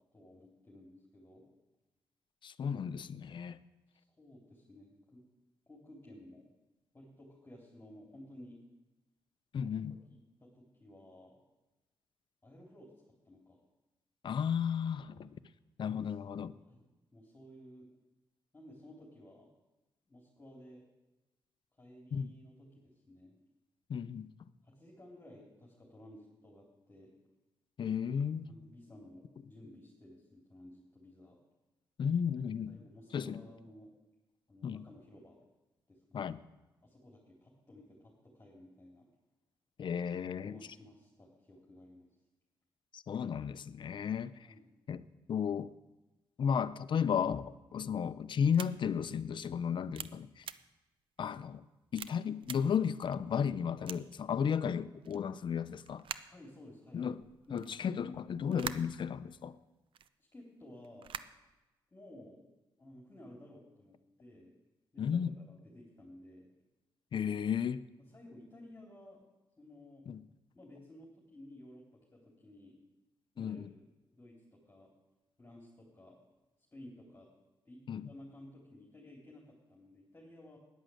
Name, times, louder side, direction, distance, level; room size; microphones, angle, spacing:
voice 1, 0.1-1.5 3.9-5.2 5.7-6.5 6.9-8.6 9.6-9.8 10.1-11.4 12.4-12.9 13.3-13.6 15.9-16.0 16.7-16.8 17.1-17.9 18.5-19.5 20.1-20.8 21.8-23.3 24.6-27.1 28.5-31.4 32.7-33.9 34.5-35.4 35.9-36.3 36.8-39.1 40.4-42.1 44.4-44.6 56.3-57.1 57.5-58.1 60.3-61.1 61.9-62.4 62.8-64.5 64.9-65.2 65.5-66.5 68.1-69.2 69.6-70.1 70.5-72.8 73.3-73.8 74.1-74.9 75.4-76.2 76.7-77.3 77.6-80.6, left 1 dB, 20° left, 3.7 m, -55 dB
voice 2, 2.4-3.6 9.5-10.0 14.2-15.4 15.8-16.6 22.1-22.3 23.9-24.3 27.8-28.5 32.0-32.8 33.1-33.4 34.6-34.8 36.1-36.4 39.8-40.6 42.9-44.5 44.9-45.7 46.4-50.5 51.2-51.6 51.9-56.0 56.9-57.2 57.5-59.6 65.0-65.3 67.1-67.8 70.1-70.2 73.4-73.7 77.9-78.1, left 7 dB, 60° left, 0.6 m, -34 dB
sound 1, 48.5-48.7 49.3-49.4 49.9-50.1 50.4-50.5 51.2-51.3 52.0-52.1 52.4-52.6 53.1-53.2 53.9-54.2 55.0-55.2 55.9-56.4 57.2-59.4 59.9-60.1 60.8-61.6, right 8 dB, 70° right, 0.6 m, -44 dB
11.5 x 10.5 x 7.9 m
cardioid pair, 75°, 9 cm